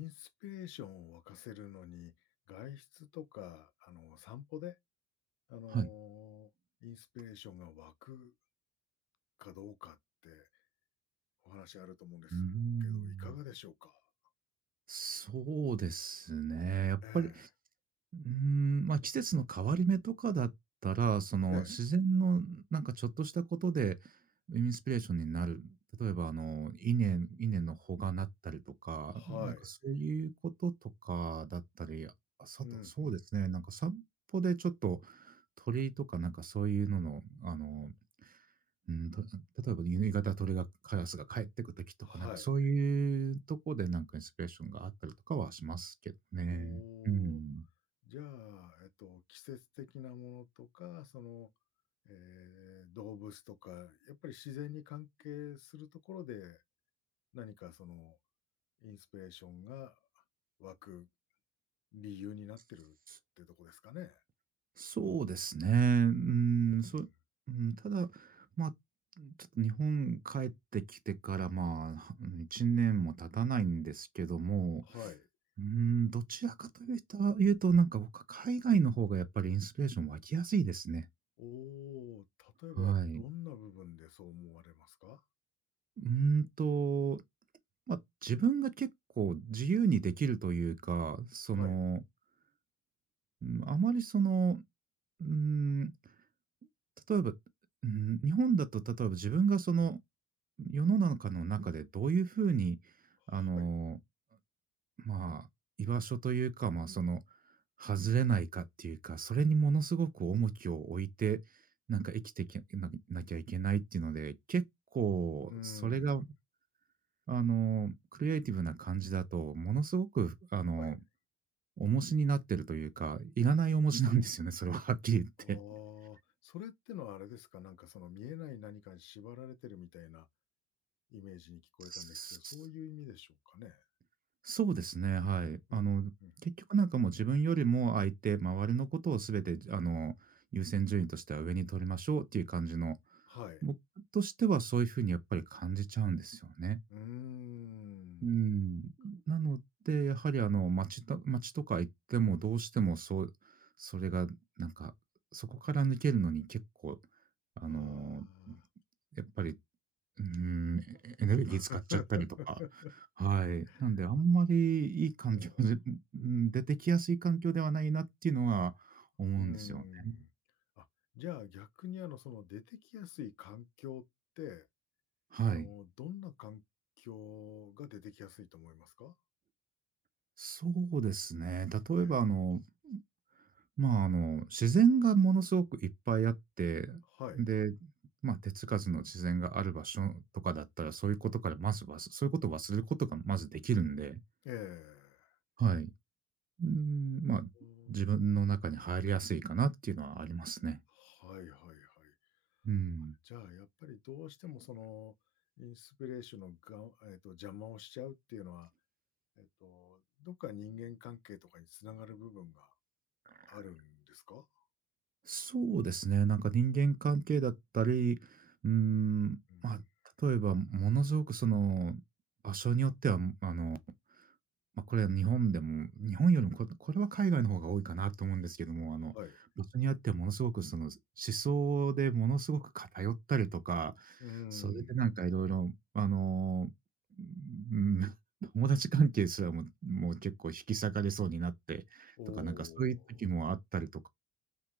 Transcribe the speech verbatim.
インスピレーションを沸かせるのに、外出とか、あの、散歩で、あはい。の、インスピレーションが湧くかどうかってお話あると思うんでうーすけど、いかん。がでしょうか？そうですね。やっぱり、うええ、ーん、ま、季節の変わり目とかだったら、その、ええ、自然のなんかちょっとしたことでインスピレーションになる。例えば、あの、稲稲の穂がなったりとか、なんかはい。そういうこととかだったり、あ、さとうん、そうですね、なんか散歩でちょっと鳥とかなんかそういうのの、あのうん、と例えば夕方鳥がカラスが帰ってく時とか、なんかはい。そういうとこでなんかインスピレーションがあったりとかはしますけどね。うおお、ん。じゃあ、えっと、季節的なものとか、その、ええ、動物とか、やっぱり自然に関係するところで、何かその、インスピレーションが湧く理由になってるってとこですかね？そうですね。うん、そうん、ただ、ま、ちょっと日本帰ってきてから、まあ、はいちねんも経たないんですけども、はい。うーん、どちらかというというと、なんか僕は海外の方がやっぱりインスピレーション湧きやすいですね。おお、例えばはい。どんな部分でそう思われますか？うーんと、ま、自分が結構自由にできるというか、そはい。の、うん、あまりその、うーん、例えば、うん、日本だと例えば自分がその、世の中の中でどういう風にあはい。の、まあ、居場所というか、まあ、その、外れないかっていうか、それにものすごく重きを置いて、なんか生きてけななきゃいけないっていうので、結構うーそれがん。あの、クリエイティブな感じだと、ものすごく、あの、はい。重しになってるというか、いらない重しなんですよね、それははっきり言って。ああ、それってのはあれですか、なんかその見えない何かに縛られてるみたいなイメージに聞こえたんですけど、そういう意味でしょうかね？そうですね、はい。あの、うん、うん。結局なんかもう自分よりも相手、周りのことを全て、あの、優先順位としては上に取りましょうっていう感じの、はい。僕としてはそういう風にやっぱり感じちゃうんですよね。うーん。うん。なので、やはりあの、街と街とか行ってもどうしてもそうそれがなんか、そこから抜けるのに結構、あの、あやっぱり、うーん、エエネルギー使っちゃったりとか、はい。なんであんまりいい環境でうん、出てきやすい環境ではないなっていうのは思うーうんですよね。ん。あ、じゃあ逆にあの、その出てきやすい環境って、あはい。の、どんな環境が出てきやすいと思いますか？そうですね。例えばあええ。のまあ、あの、自然がものすごくいっぱいあって、はい。で、まあ、手つかずの自然がある場所とかだったら、そういうことからまずわすそういうことを忘れることがまずできるんで、ええ。はい。うーん、まあ、おお。自分の中に入りやすいかなっていうのはありますね。はいはいはい。うん。じゃあ、やっぱりどうしてもその、インスピレーションのがえっと、邪魔をしちゃうっていうのは、えっと、どっか人間関係とかに繋がる部分があるんですか？そうですね、なんか人間関係だったり、うーん、うん。まあ、例えばものすごくその、場所によっては、あのまあ、これは日本でも日本よりもここれは海外の方が多いかなと思うんですけども、あの、はい。場所によってはものすごくその、思想でものすごく偏ったりとか、うーそれでなんん。かいろいろあの、うん、友達関係すらももう結構引き裂かれそうになっておとか、なんかそういうお。時もあったりとか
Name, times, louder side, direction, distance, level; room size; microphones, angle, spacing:
voice 1, 0.0-2.1 2.5-4.8 5.5-6.5 6.8-8.3 9.4-10.0 10.2-10.5 11.4-12.5 12.8-14.0 17.0-17.4 21.5-21.8 29.1-29.7 32.6-33.2 42.0-42.5 46.5-47.4 48.0-51.5 52.1-56.6 57.3-58.2 58.8-60.0 60.6-61.1 61.9-63.0 63.4-64.2 66.6-67.0 74.8-75.3 81.4-85.2 91.5-91.8 103.3-103.7 115.5-116.3 120.7-120.9 125.4-130.3 131.1-133.8 135.7-136.3 143.3-143.6 146.9-148.3 157.7-158.6 161.5-162.9 163.6-163.8 165.3-165.7 169.4-170.3 170.8-170.9 171.1-174.0 174.4-174.7 175.4-176.6 177.0-179.1 182.0-182.1 187.1-187.4 194.4-195.3 197.2-198.0 200.9-202.1 203.2-205.1 205.6-208.7 209.4-212.7 213.5-214.5 219.5-219.7 229.1-229.4 234.2-235.0 242.2-243.2, left 12 dB, 85° left, 0.5 m, -47 dB
voice 2, 12.3-13.3 14.9-17.5 18.1-20.5 20.8-24.0 24.5-25.7 26.0-29.5 29.8-30.7 31.0-32.1 32.4-32.6 33.0-34.0 34.3-37.9 38.9-41.7 42.1-45.9 46.3-46.8 47.1-47.6 64.8-67.1 67.5-68.7 69.2-74.8 75.6-81.1 82.8-83.2 86.0-87.2 87.9-92.0 93.4-94.6 95.2-95.9 97.1-97.3 97.8-100.0 100.6-102.8 103.3-104.0 105.0-105.5 105.8-107.2 107.8-111.4 111.9-114.6 114.9-116.2 117.3-121.0 121.8-125.6 131.9-132.5 134.4-136.1 136.4-140.1 140.5-143.0 143.6-143.7 144.1-146.8 148.2-149.6 149.9-153.3 153.8-154.9 155.3-157.0 157.6-158.5 159.2-159.5 160.2-162.3 163.2-170.1 175.3-175.7 180.4-183.0 183.8-187.0 187.4-187.9 188.2-194.2 195.6-195.9 196.6-197.5 197.9-200.8 202.7-203.1 213.5-213.6 215.3-219.8 220.2-222.0 222.4-223.8 224.9-229.1 229.7-234.2 234.5-236.7 237.2-238.1 238.4-244.1, right 6 dB, 25° right, 0.4 m, -32 dB
3.7 x 2.8 x 2.3 m
supercardioid pair, 80°, 38 cm